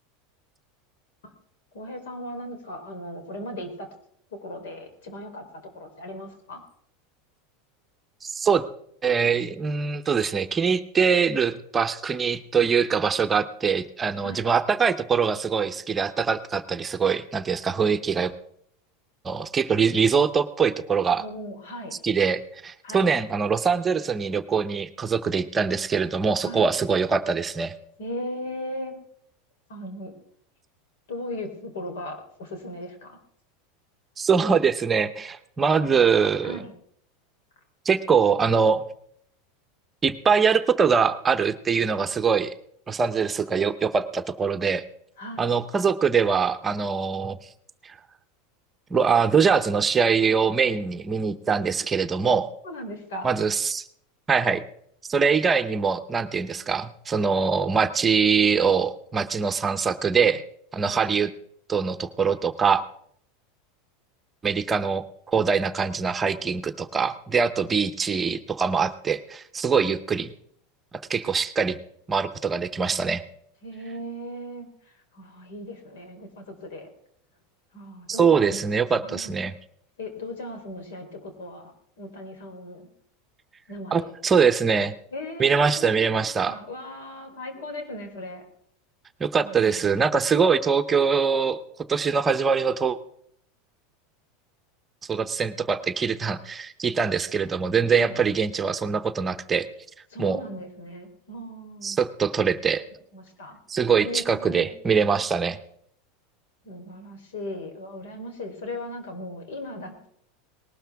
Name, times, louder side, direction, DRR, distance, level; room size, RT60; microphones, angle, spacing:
voice 1, 1.7-3.9 4.3-5.4 5.7-6.6 14.2-14.5 21.2-21.9 22.8-23.1 26.4-26.7 28.0-28.9 29.7-30.1 31.1-33.2 35.9-36.1 36.4-36.7 45.2-45.5 52.6-53.3 60.8-61.0 73.6-74.7 75.1-76.9 77.7-78.6 79.0-79.4 80.0-81.7 82.0-82.8 83.7-84.1 85.1-88.4 89.4-89.9 97.9-98.3 100.1-102.0 103.1-103.6 104.0-104.7 106.6-110.1, left 1 dB, 85° left, 5 dB, 3.6 m, -37 dB
voice 2, 8.2-8.6 9.0-18.3 19.2-21.2 22.0-27.7 34.2-36.6 37.9-38.8 40.0-42.5 42.9-44.8 45.4-47.4 47.8-47.9 48.9-52.5 53.2-53.8 54.3-54.6 55.1-60.4 60.7-61.3 61.7-62.8 64.4-70.3 71.1-71.8 72.1-73.2 78.1-79.5 83.9-84.9 85.4-86.6 89.2-91.6 91.9-93.0 95.1-99.7 100.2-100.4 101.8-102.8 103.7-105.6, right 6 dB, 20° right, 10 dB, 0.7 m, -23 dB
19.0 x 12.5 x 3.5 m, 0.67 s
supercardioid pair, 140°, 0 cm